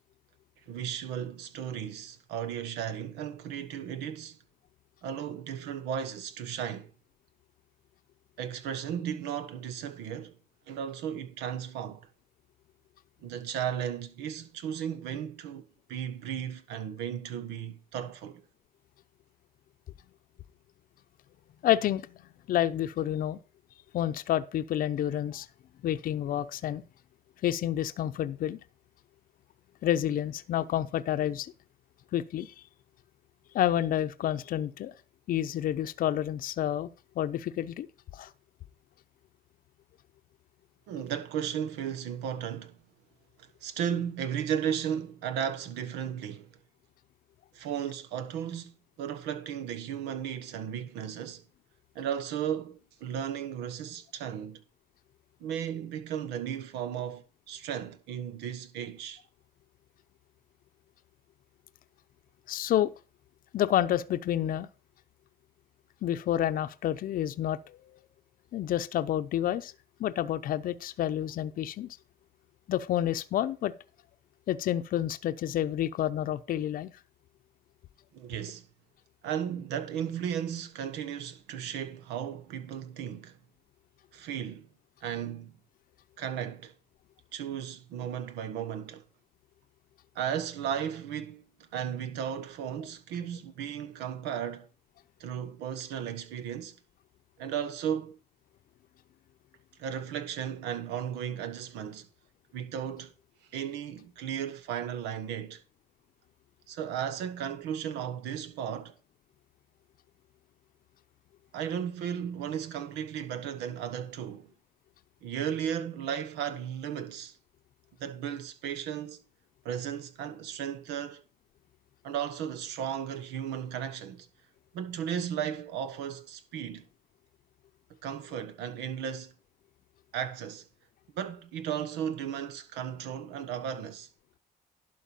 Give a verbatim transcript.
Visual stories, audio sharing, and creative edits allow different voices to shine. Expression did not disappear, and also it transformed. The challenge is choosing when to be brief and when to be thoughtful. I think life before you know phones taught people endurance, waiting walks, and facing discomfort build resilience. Now comfort arrives quickly. I wonder if constant ease reduce tolerance uh, for difficulty. Hmm, That question feels important. Still, every generation adapts differently. Phones are tools reflecting the human needs and weaknesses, and also learning resistant may become the new form of strength in this age. So the contrast between uh, before and after is not just about device, but about habits, values, and patience. The phone is small, but its influence touches every corner of daily life. Yes, and that influence continues to shape how people think, feel, and connect, choose moment by moment. As life with and without phones keeps being compared through personal experience and also a reflection and ongoing adjustments without any clear final line yet. So, as a conclusion of this part, I don't feel one is completely better than other two. Earlier life had limits that builds patience, presence, and strength, and also the stronger human connections. But today's life offers speed, comfort, and endless access. But it also demands control and awareness.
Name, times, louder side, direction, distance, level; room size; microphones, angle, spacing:
voice 1, 0.7-4.4 5.0-6.9 8.4-10.4 10.7-12.1 13.2-15.6 15.9-18.4 40.9-42.8 43.6-46.5 47.5-51.4 51.9-54.6 55.4-59.2 78.1-78.6 79.2-83.4 84.1-84.7 85.0-85.6 86.2-86.7 87.3-89.0 90.1-91.4 91.7-94.7 95.2-96.7 97.4-98.2 99.8-102.1 102.5-103.1 103.5-105.6 106.7-108.9 111.5-114.5 115.2-117.4 118.0-119.2 119.6-121.2 122.0-124.3 124.7-126.8 128.0-129.3 130.1-130.7 131.2-134.1, right 9 dB, 90° right, 1.3 m, -35 dB
voice 2, 21.6-22.0 22.5-23.4 23.9-25.5 25.8-26.8 27.4-28.6 29.8-31.5 32.1-32.5 33.5-34.9 35.3-36.9 37.2-37.9 38.1-38.3 62.5-62.9 63.5-64.7 66.0-67.8 68.5-69.7 70.0-72.0 72.7-73.7 74.5-76.9, left 11 dB, 55° left, 0.7 m, -29 dB
11.5 x 4.7 x 7.0 m
cardioid pair, 110°, 17 cm